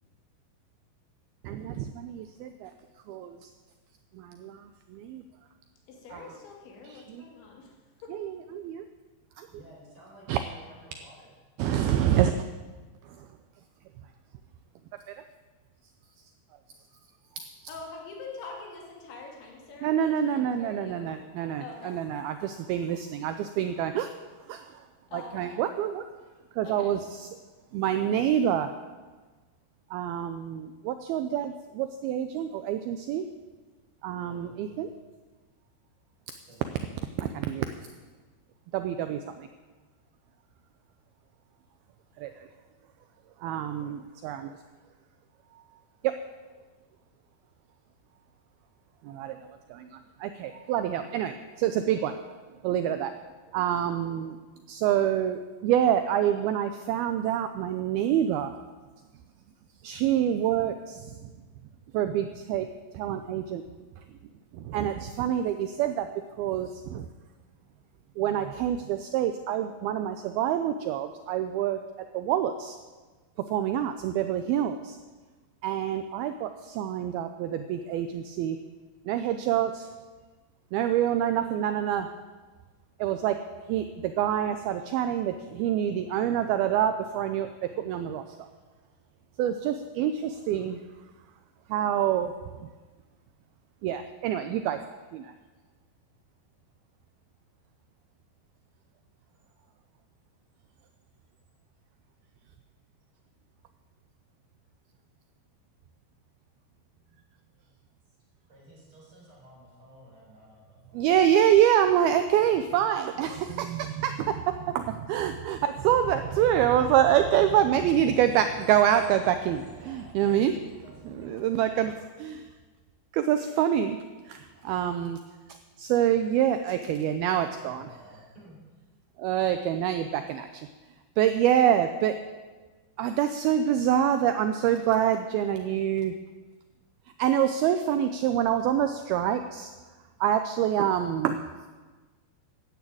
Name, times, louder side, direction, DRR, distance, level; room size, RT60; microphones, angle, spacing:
voice 1, 1.4-2.7 3.1-3.5 4.1-5.2 6.1-6.4 6.8-7.3 8.1-8.8 9.4-9.5 10.3-10.4 11.6-12.5 13.0-13.3 15.1-15.2 17.4-17.5 19.8-24.9 25.1-26.1 26.5-27.3 27.7-28.7 29.9-33.3 34.0-34.9 37.2-37.7 38.7-39.5 42.2-42.5 43.4-44.5 46.0-46.1 49.0-52.4 52.6-53.1 53.5-54.4 54.7-58.6 59.8-61.3 61.9-62.7 62.9-63.6 64.0-64.1 64.5-66.1 66.4-67.1 68.2-71.8 72.1-72.8 73.5-75.0 75.6-78.6 79.1-79.9 80.7-82.1 83.0-83.4 83.7-88.5 89.4-90.8 91.7-92.3 92.6-92.7 93.8-94.8 95.1-95.3 110.9-120.5 121.0-121.9 122.2-122.4 123.1-124.0 124.3-125.2 125.5-127.9 129.2-130.7 131.2-132.1 133.0-136.2 137.2-139.7 140.2-141.4, right 10 dB, 85° right, 9 dB, 2.1 m, -26 dB
voice 2, 5.9-7.7 8.0-8.1 17.7-21.1 21.6-22.0 25.1-25.6 26.6-26.9, left 3 dB, 85° left, 0 dB, 4.9 m, -44 dB
voice 3, 9.5-11.3 20.3-20.5 34.2-34.9 36.5-36.9 108.5-111.1 119.2-121.9 127.6-128.6, right 1 dB, 30° right, -3 dB, 5.1 m, -52 dB
13.0 x 9.6 x 8.6 m, 1.3 s
omnidirectional pair, 5.1 m